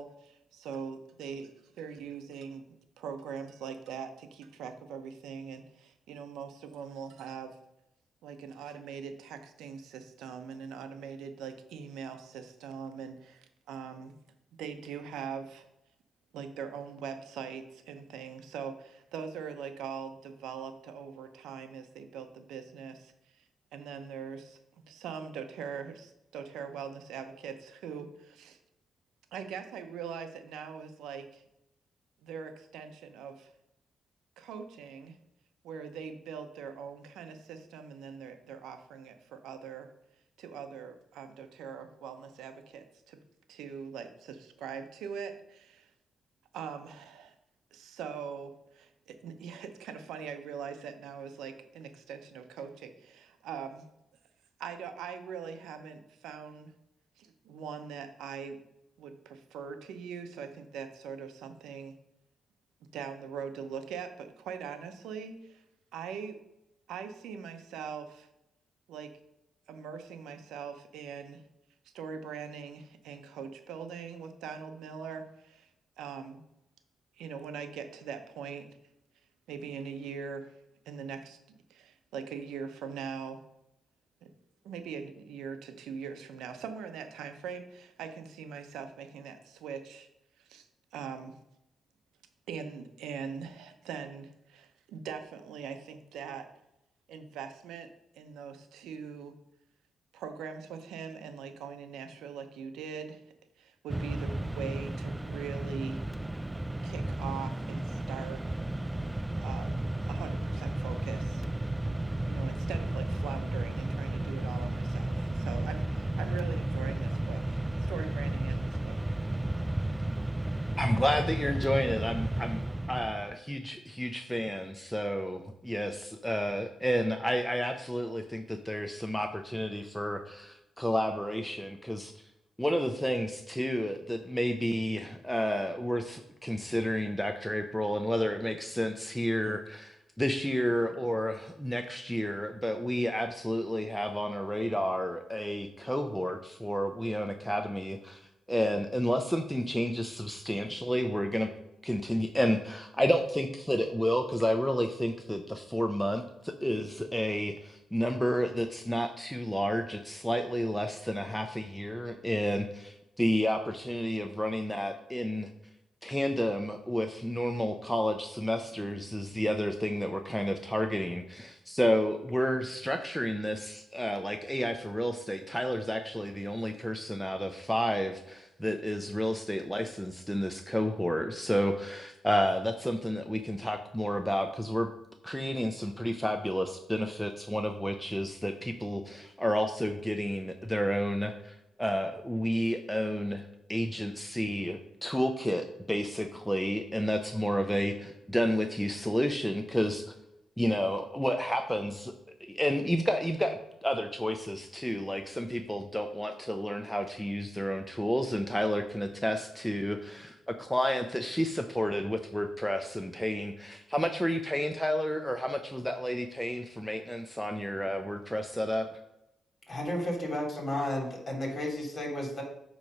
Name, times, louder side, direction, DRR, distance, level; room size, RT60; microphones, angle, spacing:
voice 1, 0.0-1.5 1.7-2.6 3.0-7.6 8.2-14.1 14.6-15.7 16.3-23.1 23.4-23.5 23.7-24.6 24.9-28.6 29.3-31.4 32.2-33.5 34.4-35.2 35.6-39.9 40.4-43.2 43.5-45.9 46.5-47.3 47.7-53.8 54.6-56.7 57.2-58.6 59.0-61.9 62.9-65.6 65.9-66.4 66.9-68.3 68.9-69.1 69.7-71.4 71.9-75.7 76.0-76.4 77.2-78.8 79.5-80.6 80.9-83.4 84.2-84.3 84.6-90.1 90.4-90.7 90.9-91.3 92.5-96.5 97.1-97.9 98.1-99.3 100.1-103.2 103.6-106.0 106.8-108.4 109.4-109.8 110.1-111.4 112.3-119.0, right 6 dB, 90° right, 7 dB, 0.7 m, -42 dB
Mechanisms, 103.9-123.3, right 1 dB, 15° right, 0.3 m, -33 dB
voice 2, 120.8-132.1 132.6-148.2 148.5-151.5 151.8-165.5 166.0-184.9 185.2-200.0 200.6-202.1 202.4-218.9, equal, 5° left, 5 dB, 0.7 m, -31 dB
voice 3, 219.7-222.4, left 1 dB, 40° left, 0 dB, 2.8 m, -33 dB
8.3 x 3.2 x 5.4 m, 0.86 s
supercardioid pair, 60°, 0 cm